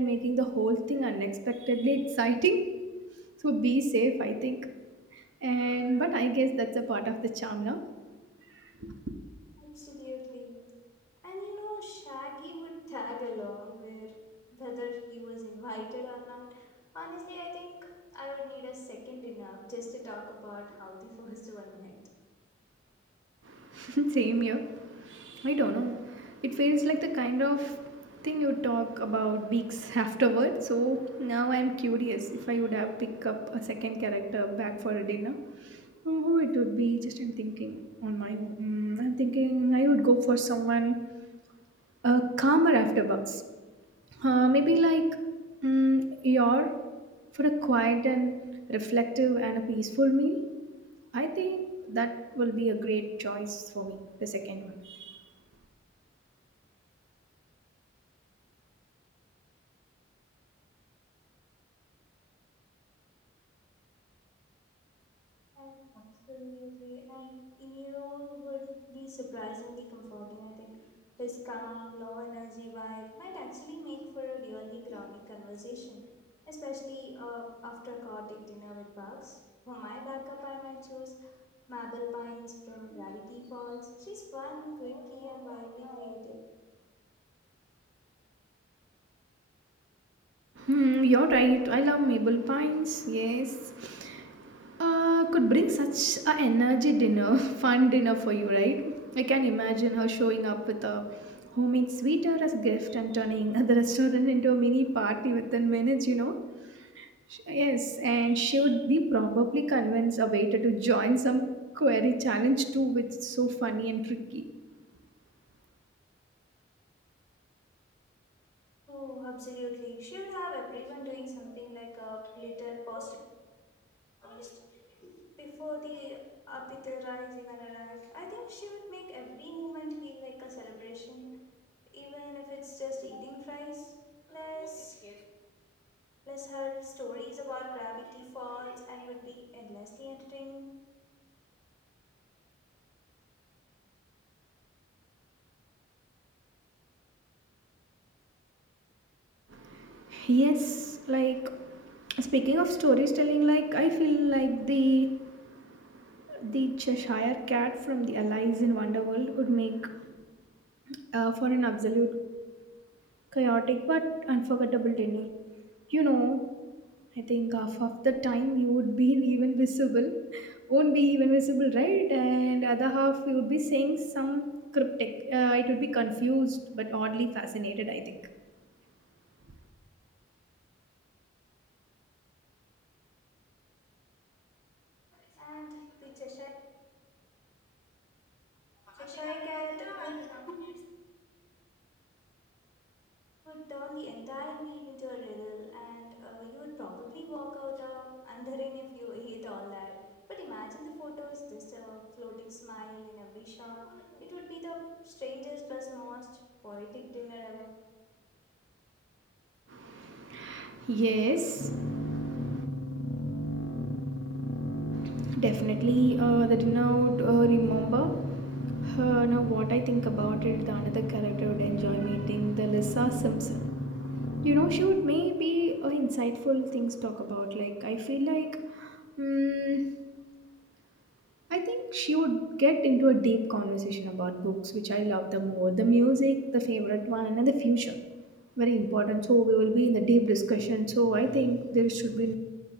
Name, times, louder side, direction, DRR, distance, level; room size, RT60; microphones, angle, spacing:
voice 1, 0.0-2.6 3.4-4.6 5.4-7.8 23.5-41.0 42.0-43.4 44.2-45.1 45.6-46.7 47.3-48.3 48.7-50.4 51.1-55.2 90.6-106.4 107.0-111.4 111.7-114.4 149.5-155.2 155.7-159.9 160.9-162.1 163.3-165.3 165.9-166.4 167.2-174.5 174.7-178.2 209.7-212.7 214.9-228.5 228.8-229.8 231.5-238.0 238.6-242.3, right 2 dB, 85° right, 7 dB, 0.7 m, -27 dB
voice 2, 9.6-10.6 11.2-14.1 14.5-22.0 65.6-70.8 71.2-76.0 76.4-79.4 79.7-81.3 81.7-86.4 118.9-123.2 124.2-126.2 126.5-131.3 131.9-133.9 134.3-135.2 136.3-140.6 185.1-186.5 188.9-190.8 193.4-200.0 200.3-207.7, left 2 dB, 20° left, -2 dB, 2.2 m, -42 dB
sound 1, 211.6-224.9, equal, 75° left, 0.8 m, -33 dB
17.0 x 7.2 x 2.5 m, 1.3 s
head